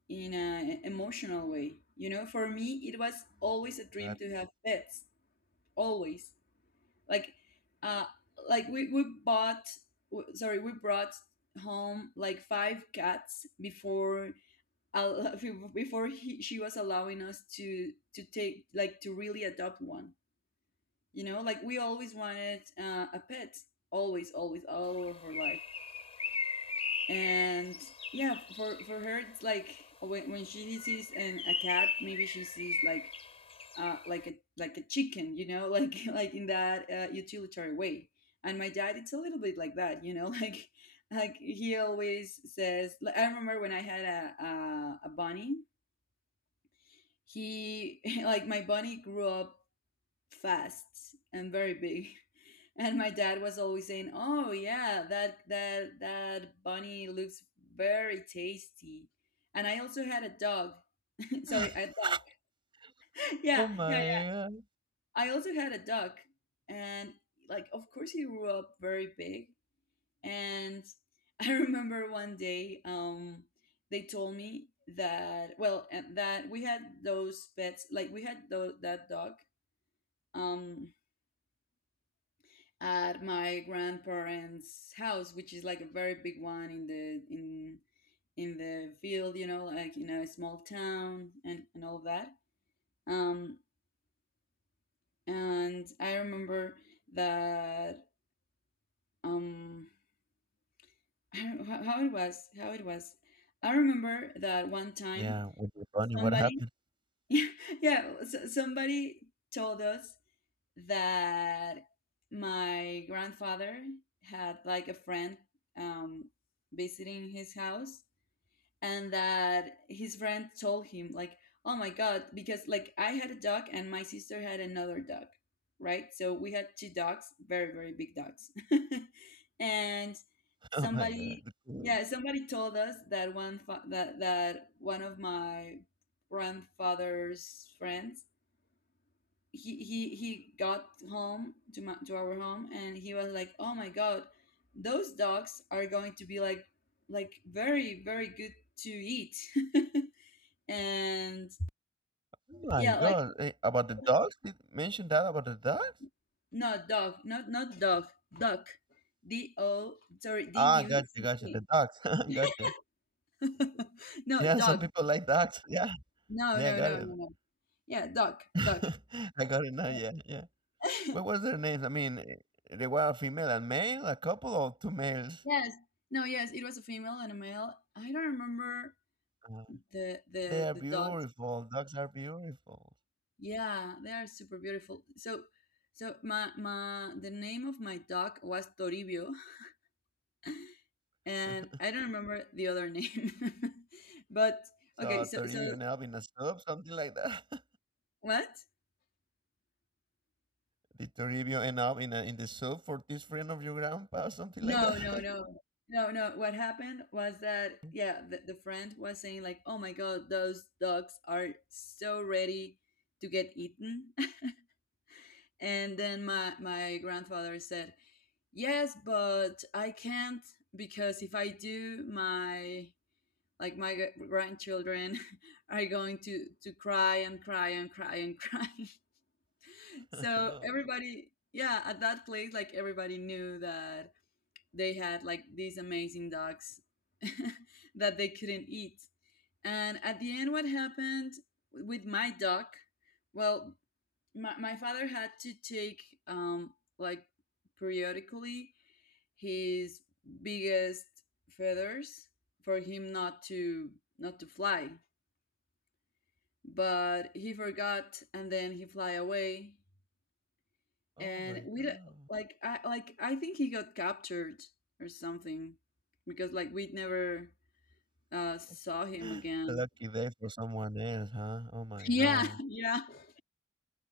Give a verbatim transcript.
in an emotional way. You know, for me, it was always a dream to have pets. Always, like, uh, like we we bought, w- sorry, we brought home like five cats before uh, before he, she was allowing us to to take, like, to really adopt one. You know, like we always wanted uh, a pet, always, always, all of our life. And yeah, for for her, it's like when, when she sees an, a cat, maybe she sees like uh, like a like a chicken, you know, like like in that uh, utilitarian way. And my dad, it's a little bit like that, you know, like like he always says. Like, I remember when I had a a, a bunny. He like my bunny grew up fast and very big. And my dad was always saying, "Oh yeah, that that that bunny looks very tasty." And I also had a dog. Sorry, a dog. Oh Yeah, yeah, yeah. my god. I also had a duck, and like, of course, he grew up very big. And I remember one day, um, they told me that, well, uh, that we had those pets, like we had tho- that dog, um, at my grandparents' house, which is like a very big one in the in in the field, you know, like in a small town, and and all of that. Um, and I remember that, um I don't know how how it was how it was. I remember that one time Yeah, with your bunny, what somebody, happened? yeah, so somebody told us that my grandfather had like a friend um visiting his house, and that his friend told him like, "Oh my god," because like I had a dog and my sister had another dog, right? So we had two dogs, very very big dogs. And Oh my somebody, god, cool. yeah, somebody told us that one fa- that that one of my grandfather's friends, he he he got home to my, to our home, and he was like, "Oh my god, those dogs are going to be like like very very good to eat." And Oh my yeah, like, god. Eh, about the dogs? Did mention that about the dogs? no, dog, not not dog, duck, D O, sorry, D Ah, U gotcha, C gotcha. The K. dogs. Gotcha. No, Yeah, some dog. people like dogs. Yeah. No, Yeah, I no, got no, it. no, no. Yeah, duck, duck. I got it now. Yeah, yeah. What was their names? I mean, eh, they were a female and male, a couple or two males. Yes. No, yes, it was a female and a male. I don't remember Uh, the they the are the dogs. beautiful. Dogs are beautiful. Yeah, they are super beautiful. So so my my the name of my dog was Toribio, and I don't remember the other name. But okay, So, so Toribio so and Alvin a sub, something like that. what? The Toribio end up in a, in the soup for this friend of your grandpa, something like No, no, that. no. No, no. What happened was that, yeah, the, the friend was saying like, "Oh my god, those dogs are so ready to get eaten." And then my my grandfather said, "Yes, but I can't, because if I do, my like my g- grandchildren are going to to cry and cry and cry and cry." So everybody, yeah, at that place, like everybody knew that they had like these amazing dogs that they couldn't eat. And at the end, what happened with my dog? Well, my, my father had to take, um, like, periodically his biggest feathers for him not to not to fly. But he forgot, and then he fly away. Oh And my we don't- god. like I like I think he got captured or something, because like we never uh, saw him A again. lucky day for someone else, huh? Oh my Yeah, god. yeah.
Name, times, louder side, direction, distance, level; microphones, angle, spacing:
voice 1, 0.1-5.0 5.8-6.3 7.1-7.3 7.8-9.8 10.1-11.2 11.5-14.4 14.9-20.1 21.1-23.6 23.9-25.6 27.1-33.1 33.8-38.1 38.4-45.6 47.3-49.6 50.4-50.8 51.3-57.4 57.7-59.1 59.5-60.8 61.2-62.2 63.1-64.3 65.1-66.2 66.7-67.2 67.5-69.5 70.2-70.9 71.4-73.4 73.9-79.4 80.3-80.9 82.8-87.8 88.4-92.3 93.1-93.6 95.3-96.8 97.1-98.0 99.2-99.9 101.3-103.1 103.6-105.4 106.1-106.6 107.3-109.2 109.5-110.1 110.8-111.9 112.3-115.4 115.7-116.3 116.7-118.0 118.8-121.4 121.6-125.3 125.8-130.2 130.8-131.4 131.8-135.8 136.3-138.2 139.5-144.3 144.7-146.6 147.1-150.3 150.7-151.5 152.8-153.2 154.0-154.1 156.5-158.8 159.2-161.0 161.4-161.6 162.3-162.8 163.4-164.8 166.3-167.3 167.9-168.8 169.9-170.0 170.8-171.2 175.4-175.8 176.1-178.9 179.7-181.1 183.4-185.5 186.0-189.7 190.4-190.8 191.3-194.7 195.0-195.8 198.2-198.6 204.6-205.6 205.9-212.7 213.2-214.5 215.1-217.9 218.5-220.4 220.7-222.9 223.6-229.0 229.6-231.3 231.5-234.1 234.7-236.7 237.2-239.0 239.6-241.4 241.7-242.8 243.3-243.7 244.3-246.7 247.0-247.2 247.8-248.7 249.4-250.0 250.2-251.0 251.6-252.2 252.7-255.0 256.6-259.8 261.2-262.0 262.3-264.7 265.0-265.8 266.3-267.5 268.3-269.8 272.0-273.4, left 3 dB, 50° left, 2.9 m, -35 dB
Bird, 24.9-29.0 30.7-34.2, left 5 dB, 30° left, 6.9 m, -36 dB
voice 2, 63.6-64.6 105.1-106.5 130.7-131.4 131.7-131.9 152.5-155.9 160.5-162.7 164.4-166.0 166.5-167.1 168.5-170.5 171.1-172.4 172.7-175.4 179.4-179.7 180.5-182.8 191.5-191.6 195.0-197.6 201.0-205.2 207.8-207.9 230.1-230.6 261.2-262.0 269.2-269.4 269.7-272.5, right 2 dB, 25° right, 7.6 m, -34 dB
head